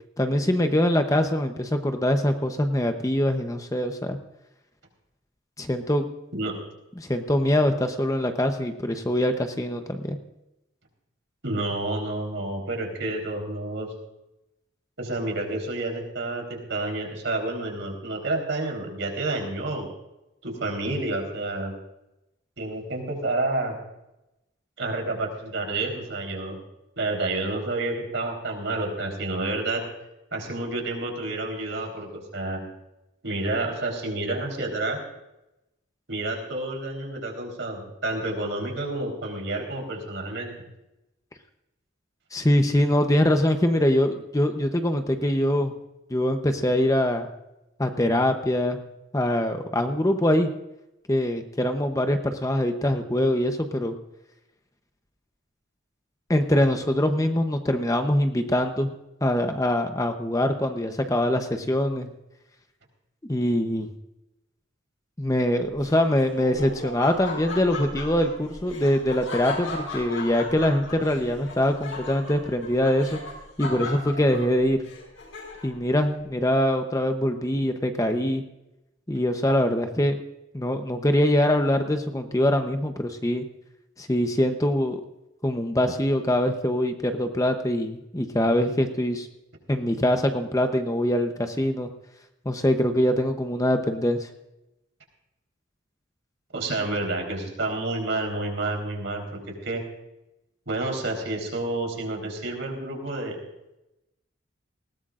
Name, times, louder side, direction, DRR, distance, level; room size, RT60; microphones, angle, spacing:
voice 1, 0.2-4.2 5.6-6.1 7.0-10.2 42.3-45.8 46.1-47.3 47.8-48.8 49.1-50.5 51.1-53.9 56.3-58.9 59.2-62.1 63.3-63.9 65.2-73.2 73.6-74.8 75.6-78.4 79.1-80.2 80.5-83.4 84.0-85.0 85.4-89.3 89.7-91.9 92.4-94.3, left 1 dB, 15° left, 6 dB, 0.8 m, -23 dB
voice 2, 11.4-13.9 15.0-19.9 20.4-21.7 22.6-23.8 24.8-26.6 27.0-29.8 30.3-32.6 33.2-35.0 36.1-40.5 96.5-99.8 100.7-103.4, right 2 dB, 65° right, 1 dB, 4.0 m, -29 dB
Laughter, 65.8-75.8, left 3 dB, 75° left, 5.9 m, -37 dB
20.0 x 18.0 x 2.5 m, 0.92 s
head